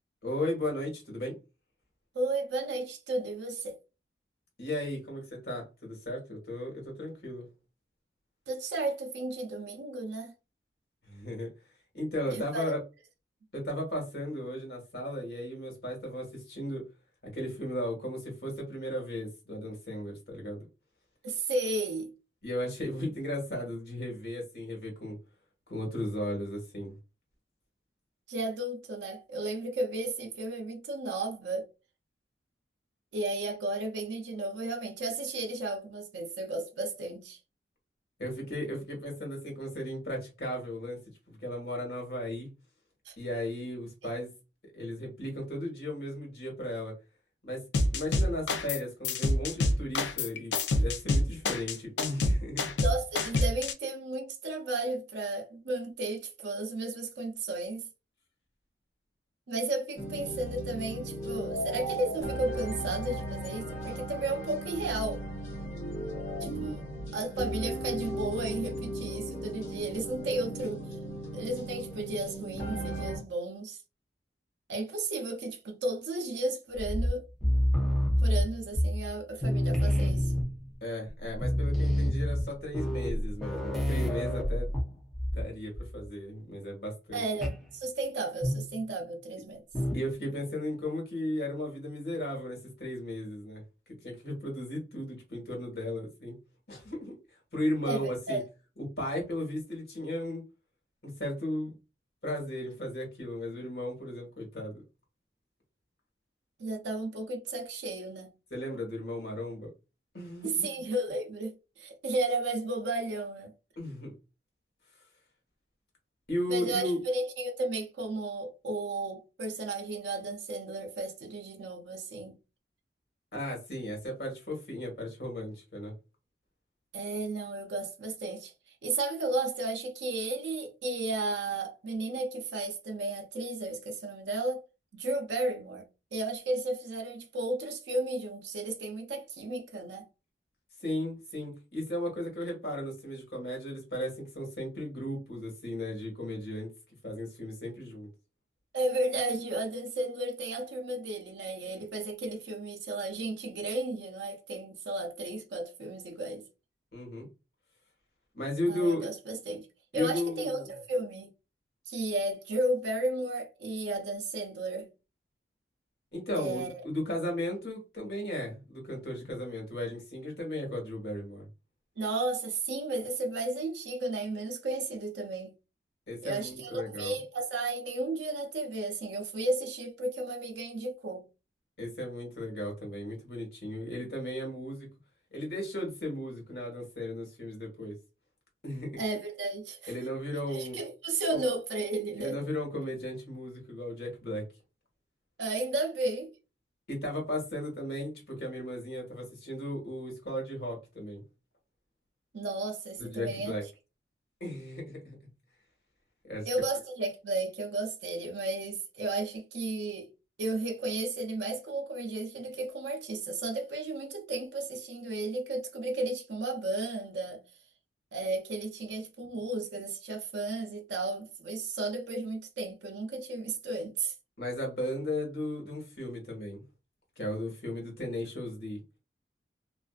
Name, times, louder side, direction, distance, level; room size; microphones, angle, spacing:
voice 1, 0.2-1.4 4.6-7.5 11.1-11.5 11.9-12.8 13.5-16.8 17.3-20.6 22.4-25.2 25.7-26.9 38.2-41.0 41.3-42.5 43.2-44.3 44.7-46.9 47.4-47.6 47.9-52.7 80.8-84.9 85.3-87.2 89.9-93.6 93.9-96.4 96.7-97.2 97.5-98.4 99.0-100.5 101.0-101.7 102.2-104.7 108.5-109.7 110.1-110.7 113.8-114.1 116.3-117.0 123.3-125.9 140.8-146.7 147.0-148.1 156.9-157.3 158.3-159.1 159.9-160.7 166.1-171.5 176.1-177.1 181.8-184.9 185.3-187.9 188.6-189.0 189.9-190.8 191.3-191.4 192.2-194.4 196.9-201.2 203.0-203.6 204.4-205.2 206.2-206.5 224.4-226.6 227.2-228.8, left 1 dB, 60° left, 1.2 m, -35 dB
voice 2, 2.2-3.8 8.5-10.3 12.3-12.7 21.2-22.1 28.3-31.6 33.1-37.4 43.1-43.2 44.0-44.1 52.8-57.8 59.5-65.2 66.4-70.8 71.3-73.8 74.7-77.2 78.2-80.3 87.1-89.6 97.8-98.4 106.6-108.3 110.4-111.5 111.8-113.5 116.5-122.3 126.9-128.5 128.8-134.6 134.9-135.8 136.1-140.0 148.7-156.4 158.7-159.6 159.9-161.3 161.9-164.9 166.4-166.8 172.0-175.5 176.2-181.2 189.0-189.9 190.5-192.4 195.4-196.3 202.3-203.6 206.5-210.1 210.4-217.4 218.1-224.1, right 2 dB, 90° right, 0.5 m, -33 dB
sound 1, 47.7-48.8 49.0-53.7, left 2 dB, 80° left, 0.4 m, -27 dB
sound 2, 60.0-73.2, right 1 dB, 45° left, 1.2 m, -36 dB
sound 3, 76.7-79.2 79.4-80.7 81.1-81.2 81.4-85.5 85.7-86.1 87.4-87.6 88.4-88.8 89.7-90.1, equal, ahead, 0.6 m, -28 dB
2.4 x 2.4 x 2.2 m
head